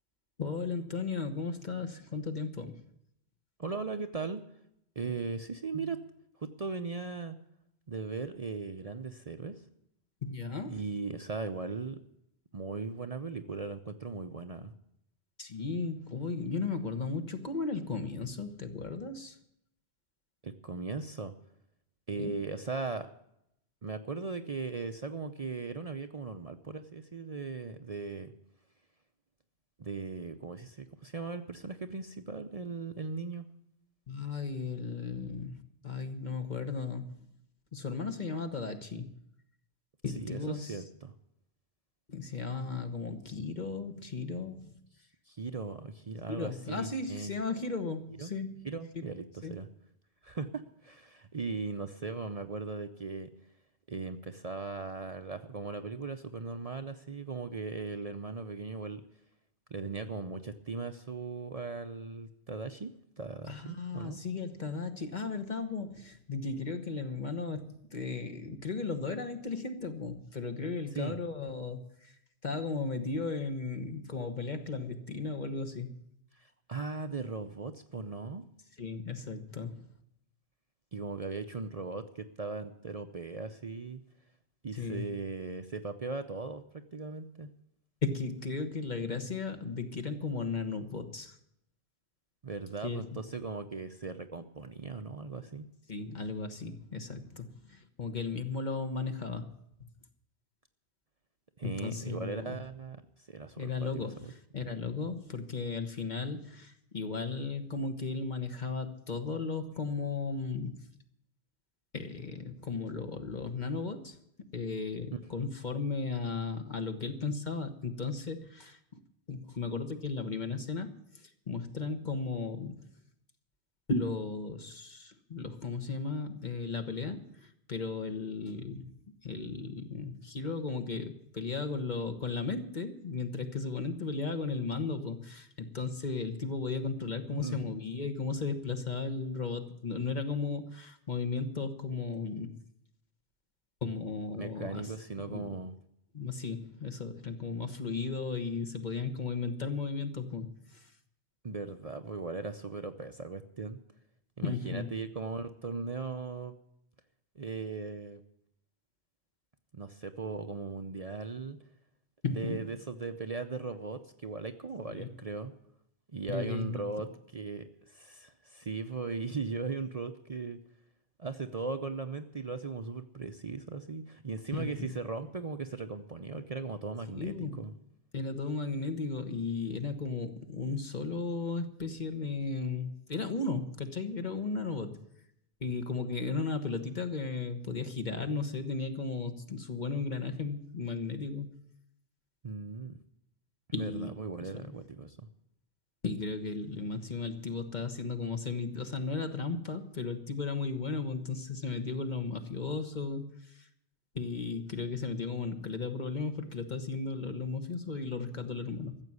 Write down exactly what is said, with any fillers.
Hola Antonio, ¿cómo estás? ¿Cuánto tiempo? Hola, hola, ¿qué tal? Eh, sí, sí, mira, justo venía de ver eh, Grandes Héroes ¿Ya? y, o sea, igual, muy buena película, la encuentro muy buena. Sí, uy, yo no me acuerdo mucho. ¿Cómo era el comienzo? ¿Te acuerdas? El comienzo, Sí. eh, o sea, me acuerdo de que, o sea, como que era una vida como normal, por así decir, de, de, de, ¿cómo se dice? ¿Cómo se llama el personaje principal, el, el niño? Ay, el... Ay, no me acuerdo. Su hermano se llamaba Tadachi. Y el Sí, eso tipo es s- cierto. se llama como Kiro, Chiro. Giro, giro, algo Hiro. Ah, así. sí, sí, se eh, llama Hiro, po. ¿Giro? Sí, ¿Giro? Ya Hiro, listo sí. será. Y no sé, pues me acuerdo de que eh, empezaba la- como la película súper normal, así como que el hermano pequeño igual le tenía como mucha estima a su, al Tadashi, Tadashi, ¿o Ah, no? sí, el Tadachi. Ah, ¿verdad, po? De que creo que el hermano, este, creo que los dos eran inteligentes, po, pero creo que el Sí, cabro estaba como metido en como peleas clandestinas o algo así. ah, de robots, pues no. Sí, exacto. Y como que había hecho un robot que estaba entero P así y Sí. se, se papeaba a todos prácticamente. Es que creo que la gracia de que eran como nanobots. ¿Verdad? Pues Que entonces como que se recomponía o no, algo así. sí, algo así, exacto. Como que él mismo lo manejaba. Eh, Entonces, igual era, sí, era súper era cuático esa loco, cuestión. era loco porque al final igual como que él manejaba todos los como, eh, como lo- los nanobots eh, Ujú. conforme a, a lo que él pensaba. Entonces me acuerdo que en la primera escena muestran como los, los ¿cómo se llama? Eh, la pelea, pero el, el Hiro como que peleaba con, lo, con la mente, mientras que su oponente peleaba con el mando, po. Entonces el tipo podía controlar cómo se Mm. movía y cómo se desplazaba el robot. No, no era como movimientos como, como Mecánico, sino así, como... así, eso, eran como más fluidos y se podían como inventar movimientos, po. ¿Verdad? Pues igual era súper O P esa cuestión. Imagínate Ujú. ir como a un torneo, eh, no sé, po, como mundial de, de Ujú. esos de peleas de robots, que igual hay como varios, Sí. creo. Y Creo hay que hay un harto. robot que... Sí, pues, y yo hay un robot que hace todo con la mente y lo hace como súper preciso, así. Y encima que si Ujú. se rompe, como que se recomponía, porque era como todo Sí, po. magnético. Era todo magnético y era como un solo especie de... Era uno, ¿cachai? Era un nanobot. Y como que era una pelotita que podía girar, no sé, tenía como su su buen engranaje magnético. Mm, ¿verdad? Y Pues igual era eso. acuático eso. Y creo que el, máximo el tipo estaba haciendo como semi... O sea, no era trampa, pero el tipo era muy bueno, pues entonces se metió con los mafiosos. Y creo que se metió como en caleta de problemas porque lo estaba haciendo los, los mafiosos y lo rescató el hermano.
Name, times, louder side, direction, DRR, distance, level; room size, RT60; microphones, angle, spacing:
voice 1, 0.4-2.8 10.2-10.8 15.4-19.4 22.2-22.4 34.1-37.1 37.7-39.1 40.0-40.8 42.1-44.8 46.3-48.6 48.9-49.0 49.4-49.6 63.4-72.1 72.4-76.0 78.8-79.9 84.7-85.1 88.0-91.4 92.8-93.2 95.9-99.5 99.8-99.9 101.6-102.5 103.6-110.7 111.9-118.8 119.3-120.9 121.1-122.8 123.9-128.9 129.2-142.5 143.8-144.9 145.2-145.5 146.1-150.9 154.4-154.9 162.2-162.6 164.9-165.1 166.3-167.1 174.5-174.9 177.1-177.6 178.1-185.0 185.6-191.6 193.7-194.1 194.4-194.7 196.0-203.7 204.1-209.0, left 4 dB, 45° left, 7 dB, 1.4 m, -35 dB
voice 2, 3.6-4.4 5.0-6.0 6.4-7.4 7.9-9.6 10.7-12.0 12.5-14.7 20.4-21.3 22.1-23.1 23.8-28.3 29.8-33.5 40.1-41.1 45.3-47.3 48.2-48.3 48.6-49.7 50.2-53.3 53.9-59.0 59.7-64.2 70.9-71.2 72.7-72.8 76.3-78.4 80.9-84.0 84.6-87.5 92.4-95.7 101.6-104.3 137.3-137.6 144.4-145.7 151.4-153.8 154.4-156.5 157.4-158.2 159.7-161.6 162.3-165.5 166.1-170.6 171.2-177.7 192.4-193.0 193.8-195.3, right 4 dB, 40° right, 8 dB, 0.7 m, -38 dB
14.5 x 7.5 x 9.6 m, 0.76 s
omnidirectional pair, 1.1 m